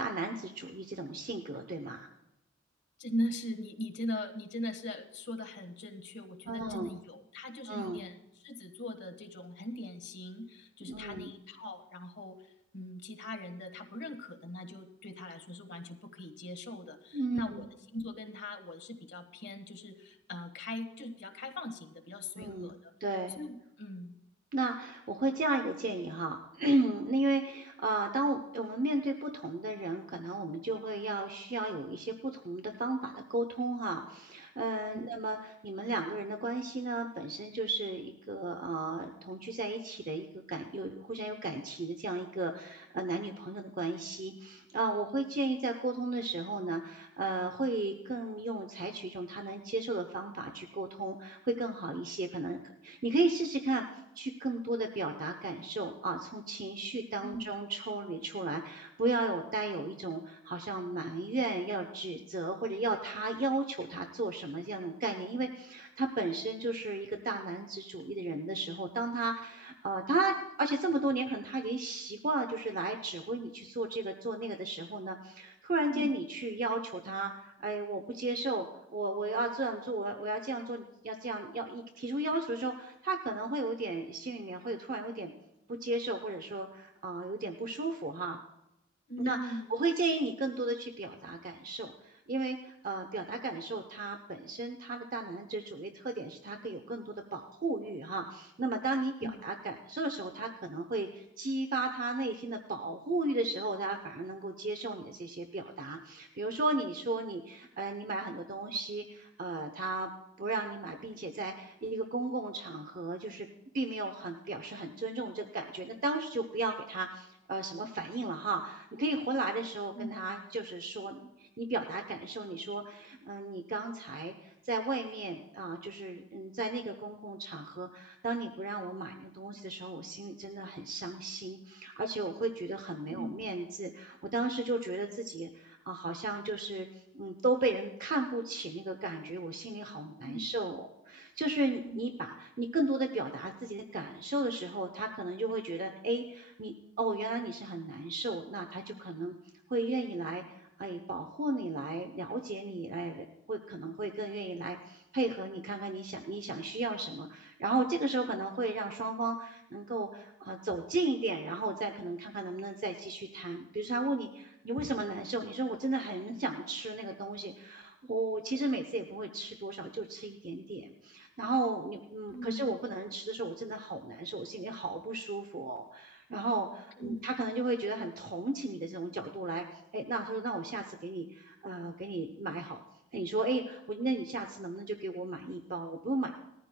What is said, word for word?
大男子主义这种性格，对吗？真的是你你真的你真的是说得很正确，我觉得真的嗯，有。他就是有嗯。点狮子座的这种很典型，就是他那嗯。一套，然后，嗯，其他人的他不认可的，那就对他来说是完全不可以接受的。那我的嗯。星座跟他我是比较偏就是，呃，开就是比较开放型的，比较随和嗯，的，所以对。嗯。那我会这样一个建议哈，因为，呃，当我我们面对不同的人，可能我们就会要需要有一些不同的方法的沟通哈。呃，嗯。那么你们两个人的关系呢，本身就是一个，呃，同居在一起的一个感有互相有感情的这样一个，呃，男女朋友的关系。呃，我会建议在沟通的时候呢，呃，会更用采取一种他能接受的方法去沟通，会更好一些。可能可你可以试试看，去更多地表达感受，啊，从情绪当嗯。中抽离出来，不要有带有一种好像埋怨，要指责，或者要他要求他做什么这样的概念。因为他本身就是一个大男子主义的人的时候，当他呃，他而且这么多年可能他已经习惯了，就是来指挥你去做这个做那个的时候呢，突然间嗯。你去要求他，哎，我不接受，我我要这样做，我要我要这样做，要这样要一提出要求的时候，他可能会有点心里面会突然有点不接受，或者说，呃，有点不舒服哈。那我嗯。会建议你更多地去表达感受，因为，呃，表达感受它本身它的大男子主义特点是它可以有更多的保护欲哈。那么当你表嗯。达感受的时候，他可能会激发他内心的保护欲的时候，他反而能够接受你的这些表达。比如说你说你呃，你买很多东西，呃，他不让你买，并且在一个公共场合，就是并没有很表示很尊重这个感觉，那当时就不要给他，呃，什么反应了哈。你可以回来的时候跟嗯。他就是说你表达感受，你说，呃，你刚才在外面，啊，就是，嗯，在那个公共场合，当你不让我买那个东西的时候，我心里真的很伤心，而且我会觉得很没有嗯。面子。我当时就觉得自己，啊，好像就是，嗯，都被人看不起那个感觉，我心里好难嗯。受哦。就是嗯。你把你更多地表达自己的感受的时候，他可能就会觉得，诶，你哦，原来你是很难受，那他就可能会愿意来，哎，保护你，来了解你，来会可能会更愿意来配合你，看看你想你想需要什么。然后这个时候可能会让双方能够，呃，走近一点，然后再可能看看能不能再继续谈。比如说他问你，你为什么难受？你说我真的很想吃那个东西，我其实每次也不会吃多少，就吃一点点。然后你嗯，可是我嗯。不能吃的时候，我真的好难受，我心里好不舒服哦。然后，嗯，嗯。他可能就会觉得很同情你的这种角度来，哎，那他说那我下次给你呃，给你买好。那你说，哎，我那你下次能不能就给我买一包，我不用买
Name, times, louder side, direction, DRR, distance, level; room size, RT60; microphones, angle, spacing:
voice 1, 0.0-2.1 6.5-6.9 7.7-8.0 10.9-11.3 17.1-17.7 22.4-22.7 23.0-23.3 24.5-52.6 52.8-53.8 54.2-78.7 78.9-85.3 85.8-88.4 89.2-110.1 110.4-113.5 113.7-149.3 149.7-182.8 183.1-186.4, right 2 dB, 45° right, 5 dB, 0.8 m, -34 dB
voice 2, 3.0-22.9 23.3-24.2 57.2-57.5 75.9-76.1 89.1-89.7 99.2-99.4 119.9-120.1 133.1-133.4 140.2-140.5 141.8-142.0 172.3-172.7 177.0-177.2, left 1 dB, 60° left, 4 dB, 1.4 m, -40 dB
19.5 x 14.0 x 2.2 m, 0.89 s
head